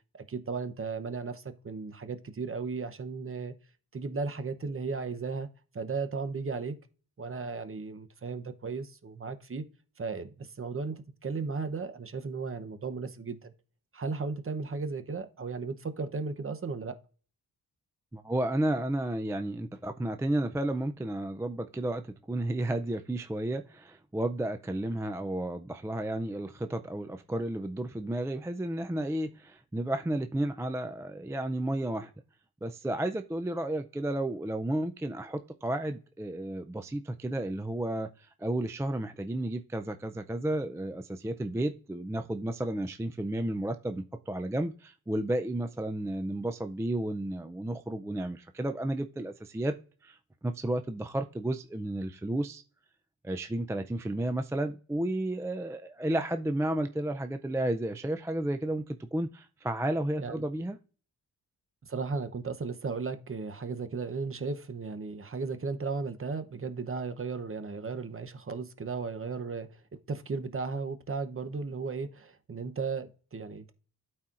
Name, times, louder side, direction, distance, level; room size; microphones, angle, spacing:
voice 1, 0.1-3.5 3.9-5.5 5.7-6.8 7.2-9.6 10.0-13.5 13.9-17.0 60.2-60.5 61.8-69.7 70.1-73.7, right 4 dB, 35° right, 0.8 m, -35 dB
voice 2, 18.1-22.0 22.3-32.1 32.6-49.7 50.0-52.6 53.2-60.8, right 1 dB, 10° right, 0.3 m, -32 dB
12.5 x 4.3 x 2.5 m
wide cardioid pair, 130°, 38 cm